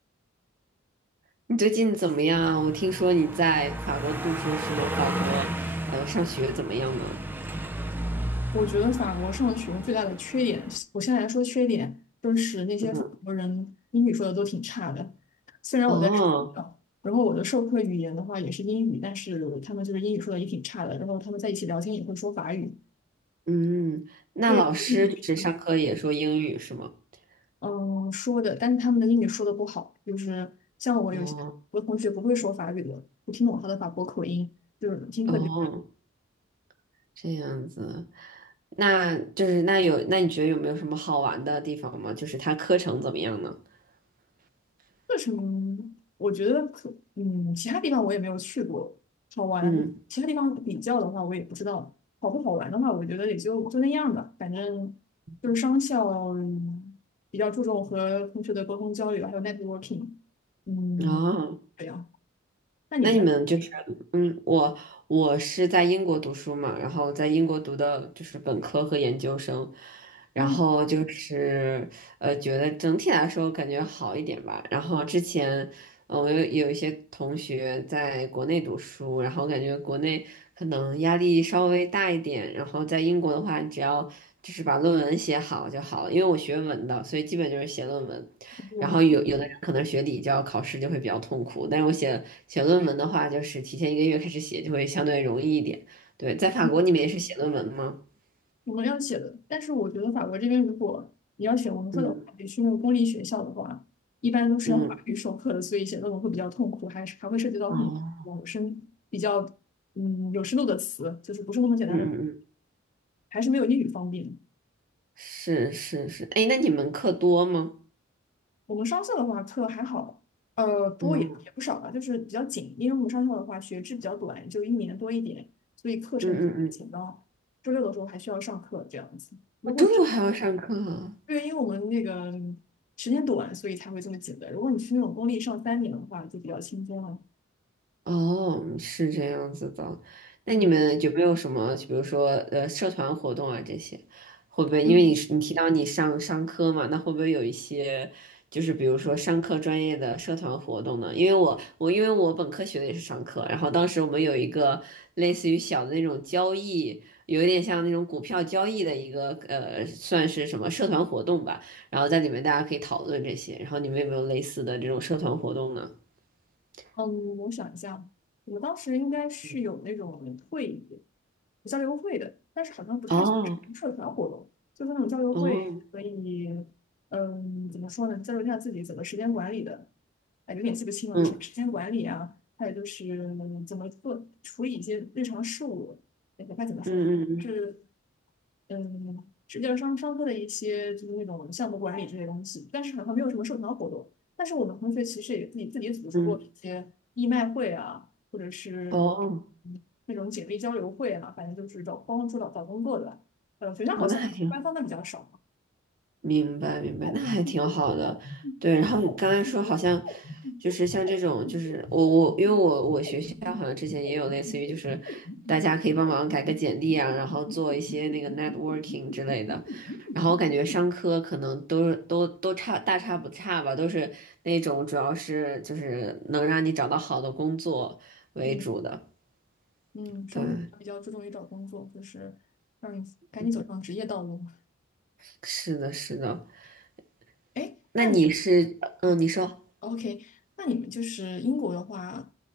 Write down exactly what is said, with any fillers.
你最近怎么样？我听说你在法国读硕士，法国呃上学怎么样呢？我觉得法国上学最大的缺点，我先来说缺点，就是那些法嗯，国人英语说的都挺差的。虽然我在学哦，校，然后我的授课语言的话也是英语，但是他们就是英语说的也挺差的，然后他们在一起聊天也会说法语。嗯，那对，老师就是上课也说英语是吗？嗯，说的，但是他们的英语说的不好，就是像我有些哦我同学不会说法语的，我听不懂他的法国口音，就是听课就哦，这样子，那就是那有那你觉得有没有什么好玩的地方吗？就是它课程怎么样呢？课程，我觉得可，嗯，其他地方我也没有去过，好玩。嗯其他地方比较的话，我也不知道好不好玩的话，我觉得也就就那样吧。反正就是商校嗯比较注重和同学的沟通交流，还有 networking。嗯，哦，这样。那你那你在？们就是，嗯，我我是在英国读书嘛，然后在英国读的就是本科和研究生，然嗯后就是呃，觉得整体来说感觉好一点吧。然后之前，呃，我有有一些同学在国内读书，然后感觉国内可能压力稍微大一点，然后在英国的话，你只要就是把论文写好就好了，因为我学文的，所以基本就是写论文。然后有有的人可能学理教考试就会比较痛苦，但是我写写论文的话，就是提前一个月开始写，就会相对容易一点。对，在法国你们也是写论文吗？我们要写的，但是我觉得法国这边，如果你要选文科的话，嗯得去那个公立学校的话，一般都是要法嗯，语授课的，所以写论文会比较痛苦，还是还会涉及到很多哦，有深比较嗯有深度的词，就是不是那么简单的，嗯嗯，还是没有英语方便。是是是，哎，那你们课多吗？我们商校的话课还好，呃，多也嗯也不少吧，就是比较紧，因为我们商校的话学制比较短，就一年多一点，所以课程比较嗯嗯嗯，紧到周六的时候还需要上课这样子。如果你我周六还要上课啊？对，因为我们那个时间短，所以才会这么紧的。如果你去那种公立上三年的话，就比较轻松了。哦，是这样子的。那你们有没有什么，比如说呃社团活动啊这些，会不会因为你嗯，是你提到你上商科嘛，那会不会有一些就是比如说商科专业的社团活动呢？因为我我因为我本科学的也是商科，然后当时我们有一个类似于小的那种交易，有一点像那种股票交易的一个呃算是什么社团活动吧，然后在里面大家可以讨论这些，然后你们有没有类似的这种社团活动呢？嗯，我想一下，我们当时应该是有那种会议、交流会的，但是好像不太算是哦社团活动，就是那种交流会，哦。可以，嗯，怎么说呢？交流一下自己怎么时间管理的，哎，有点记不清了，什么嗯时间管理啊，还有就是怎么做处理一些日常事务，哎，该怎么说？嗯嗯嗯，是。嗯，实际上商商科的一些就是那种项目管理这些东西，但是好像没有什么社团活动。但是我们同学其实也自己自己组织过嗯，一些义卖会啊，或者是哦嗯那种简历交流会啊，反正就是找帮助找找工作的。呃，学校好哦，那像还挺官方的比较少。明白明白，那还挺好的。对，然后你刚才说好像就是像这种，就是我我因为我我学校好像之前也有类似于就是大家可以帮忙改个简历啊，然后做一些那个 networking 之类的。然后我感觉商科可能都是都都差大差不差吧，都是那种主要是就是能让你找到好的工作为嗯主的。嗯，商科对。比较注重于找工作，就是让你赶紧走上职业道路。是的，是的。哎，那你那你是，嗯，你说，OK，那你们就是英国的话。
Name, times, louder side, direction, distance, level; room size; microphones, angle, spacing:
voice 1, 1.5-7.2 12.9-13.1 15.9-16.5 23.5-24.0 24.4-26.9 31.1-31.5 35.3-35.8 37.2-38.4 38.8-43.6 49.6-49.9 61.0-61.6 63.0-98.0 101.9-102.2 104.7-104.9 107.7-108.1 111.9-112.3 115.2-117.7 121.0-121.3 126.2-126.7 129.8-131.1 138.1-157.0 157.3-165.9 173.1-173.6 175.3-175.8 181.1-181.4 186.9-187.5 196.1-196.4 198.9-199.4 204.0-204.5 206.2-210.3 210.6-227.9 228.4-229.0 230.3-230.7 235.4-236.4 237.9-239.5, right 3 dB, 45° right, 0.9 m, -26 dB
Car passing by, 2.3-10.8, right 1 dB, 10° right, 0.6 m, -33 dB
voice 2, 8.5-15.1 15.6-16.2 16.6-16.7 17.0-22.8 24.5-24.6 24.9-25.5 27.6-30.5 30.8-31.3 31.7-34.5 34.8-35.5 45.1-48.9 49.4-49.8 50.1-51.9 52.2-54.9 55.4-56.9 57.3-60.2 60.7-61.2 61.8-62.1 62.9-63.2 70.4-70.6 88.7-89.0 96.6-96.7 98.7-101.1 101.4-103.8 104.2-107.9 108.2-108.9 109.1-109.5 110.0-112.1 113.3-114.4 118.7-120.2 120.6-121.3 121.6-125.4 125.8-126.4 126.8-127.2 127.6-129.2 129.6-129.9 131.3-132.6 133.0-137.2 140.5-140.7 144.9-145.2 167.0-168.1 168.5-171.0 171.6-173.3 173.7-174.4 174.8-175.6 175.9-176.7 177.1-179.8 180.5-181.2 181.6-182.3 182.6-184.3 184.6-186.0 186.4-187.0 187.4-187.8 188.7-189.2 189.5-194.1 194.4-196.4 196.6-196.9 197.2-198.0 198.3-199.1 199.7-199.8 200.1-203.2 203.6-204.2 204.5-205.3 228.5-228.7 229.9-232.3 232.8-234.5 237.6-238.2 239.8-240.3 240.6-242.3, left 5 dB, 40° left, 0.4 m, -29 dB
sound 1, 206.8-220.8, left 2 dB, 75° left, 1.7 m, -37 dB
11.5 x 4.2 x 4.6 m
head